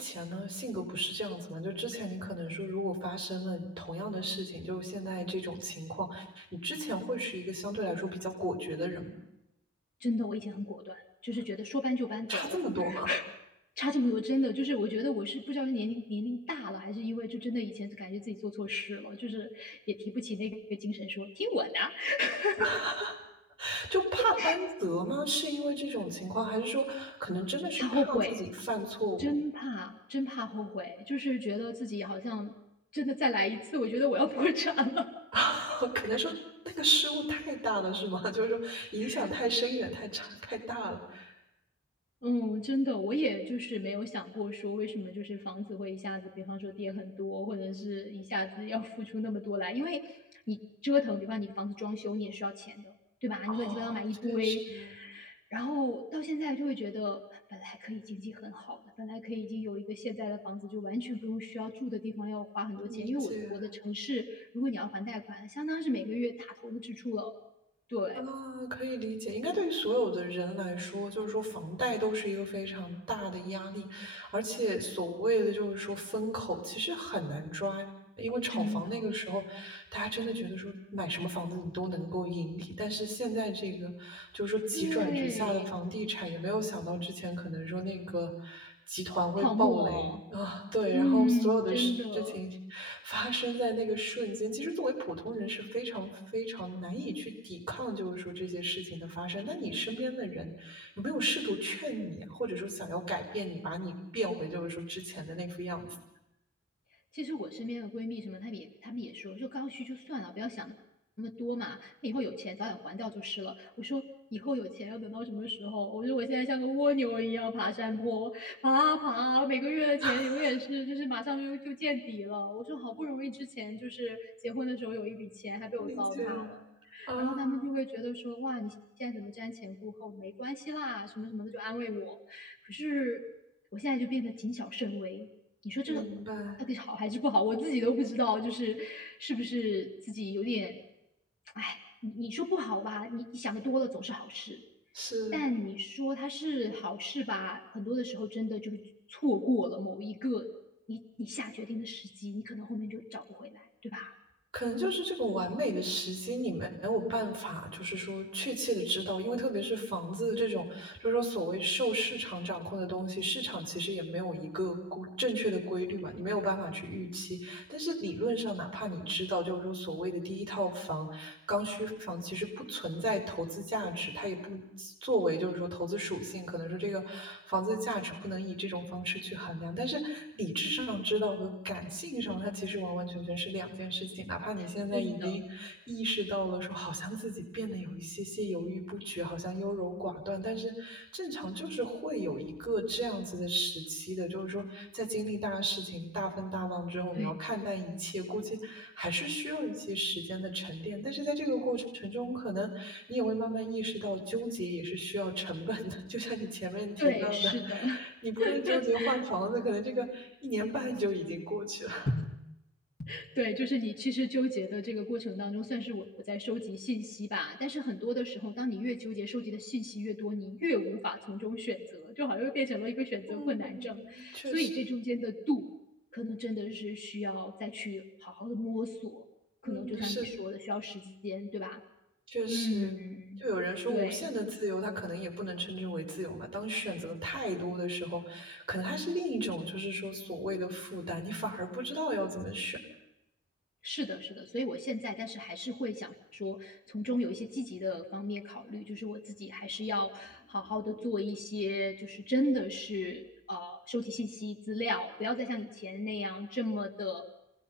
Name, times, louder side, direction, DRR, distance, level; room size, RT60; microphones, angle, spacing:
voice 1, 0.0-9.2 12.3-13.1 22.6-23.1 23.6-29.3 35.3-36.3 36.6-41.3 53.5-54.0 54.2-54.9 62.8-63.6 68.2-77.9 78.2-105.9 120.0-120.4 125.8-126.6 127.1-127.7 135.8-136.6 144.9-145.5 154.5-212.1 223.3-224.7 229.6-230.3 232.3-232.9 233.4-242.8, right 1 dB, 25° right, 2 dB, 6.1 m, -34 dB
voice 2, 10.0-13.2 13.8-22.7 24.2-24.6 27.7-28.4 29.2-32.5 32.9-35.1 35.7-35.8 39.0-39.3 42.2-50.2 50.5-50.6 50.8-52.9 53.2-67.3 67.9-68.2 78.5-79.0 84.7-85.7 89.4-90.2 90.9-92.4 107.1-110.8 111.2-114.0 114.3-126.6 126.9-128.7 129.0-133.2 133.7-135.3 135.6-136.0 136.6-140.8 141.5-144.6 145.3-148.8 149.1-150.5 150.9-154.1 184.9-185.4 197.1-197.3 207.0-208.0 208.4-209.2 212.1-212.2 213.0-225.7 226.1-229.2 229.6-231.8 232.5-233.4 233.9-234.3 243.8-257.2, left 2 dB, 45° left, -1 dB, 2.8 m, -34 dB
27.0 x 19.5 x 5.9 m, 0.84 s
head